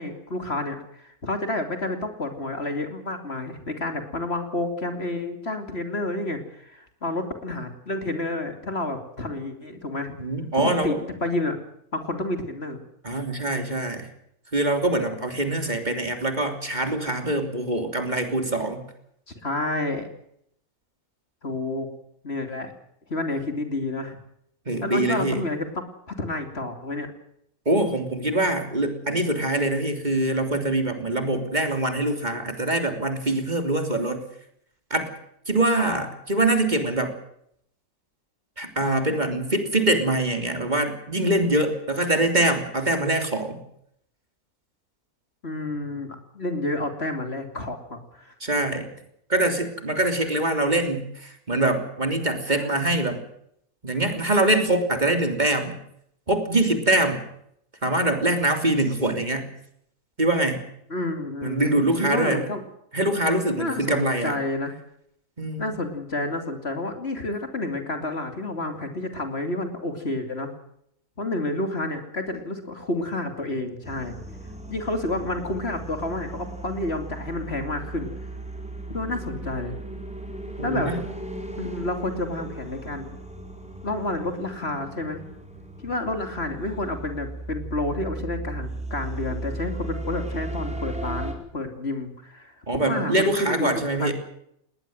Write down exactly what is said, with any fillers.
ลูกค้าเนี่ยเขาจะได้แบบไม่จำเป็นต้องปวดหัวอะไรเยอะมากมายในการแบบระวังโปรแกรมเองจ้างเทรนเนอร์นี่ไงเราลดปัญหาเรื่องเทรนเนอร์ถ้าเราแบบทำอย่างนี้ถูกไหมอืมอ๋อเราปกติไปยิมเนี่ยบางคนต้องมีเทรนเนอร์อ่าใช่ใช่คือเราก็เหมือนแบบเอาเทรนเนอร์ใส่ไปในแอปแล้วก็ชาร์จลูกค้าเพิ่มโอ้โหกำไรคูณสองใช่ถูกเนี่ยแหละพี่ว่าแนวคิดนี้ดีนะเฮ้ยแล้วเราคิดว่าเราดีเลยพี่ ต้องมีอะไรที่ต้องพัฒนาอีกต่อไหมเนี่ยโอ้ผมผมคิดว่าอันนี้สุดท้ายเลยนะพี่คือเราควรจะมีแบบเหมือนระบบแลกรางวัลให้ลูกค้าอาจจะได้แบบวันฟรีเพิ่มหรือว่าส่วนลดอันคิดว่าคิดว่าน่าจะเก็บเหมือนแบบอ่าเป็นแบบฟิตฟิตเด็ดใหม่อย่างเงี้ยแบบว่ายิ่งเล่นเยอะแล้วก็จะได้แต้มเอาแต้มมาแลกของอืมเล่นเยอะเอาแต้มมาแลกของอะใช่ก็จะเช็คมันก็จะเช็คเลยว่าเราเล่นเหมือนแบบวันนี้จัดเซตมาให้แบบอย่างเงี้ยถ้าเราเล่นครบอาจจะได้หนึ่งแต้มครบยี่สิบแต้มสามารถแบบแลกน้ำฟรีหนึ่งขวดอย่างเงี้ยคิดว่าไง อืมอืมมันดึงดูดลูกพี่ค้าด้วยว่ามันก็ให้ลูกค้ารู้สึกเหมือนน่าคืนกำไรสนใจอ่ะนะ อืมน่าสนใจน่าสนใจเพราะว่านี่คือถ้าเป็นหนึ่งในการตลาดที่เราวางแผนที่จะทำไว้นี่มันก็โอเคเลยเนาะเพราะหนึ่งในลูกค้าเนี่ยก็จะรู้สึกว่าคุ้มค่ากับตัวเองใช่ยิ่งเขารู้สึกว่ามันคุ้มค่ากับตัวเขาเมื่อไหร่เขาก็พร้อมที่จะยอมจ่ายให้มันแพงมากขึ้นนี่ว่าน่าสนใจแล้วแบบโอ้นะอืมเราควรจะวางแผนในการลองวันลดราคาใช่ไหมพี่ว่าลดราคาเนี่ยไม่ควรเอาเป็นแบบเป็นโปรที่เอาไปใช้ในกลางกลางเดือนแต่ใช้ควรเป็นโปรแบบใช้ตอนเปิดร้านเปิดยิมอ๋อแบบเพราะว่าเรียกลูกค้าก่อนใช่ไหมพี่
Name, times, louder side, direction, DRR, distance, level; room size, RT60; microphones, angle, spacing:
voice 1, 0.0-10.2 10.6-10.9 11.2-11.6 11.9-12.8 19.3-20.1 21.4-21.9 22.2-22.7 23.1-24.2 24.8-25.8 26.2-27.1 45.4-48.3 52.5-52.7 60.9-62.6 63.6-64.7 65.6-70.5 71.2-74.2 74.7-78.1 78.9-79.8 80.6-80.9 81.6-83.1 83.8-85.2 85.8-92.5 92.8-93.7 94.0-94.1, left 2 dB, 45° left, 6 dB, 3.1 m, -30 dB
voice 2, 10.2-11.0 13.0-14.1 14.5-18.8 24.6-25.4 27.6-34.2 34.9-35.1 35.5-37.2 38.6-43.6 48.4-48.9 49.3-53.2 53.8-55.8 56.3-57.2 57.8-59.5 60.2-60.6 61.4-62.4 62.9-64.4 65.4-65.8 80.6-81.0 92.7-94.1, right 1 dB, 30° right, 6 dB, 3.3 m, -24 dB
sound 1, 73.8-91.3, right 2 dB, 5° right, 4.4 m, -36 dB
20.0 x 19.5 x 7.8 m, 0.71 s
omnidirectional pair, 1.5 m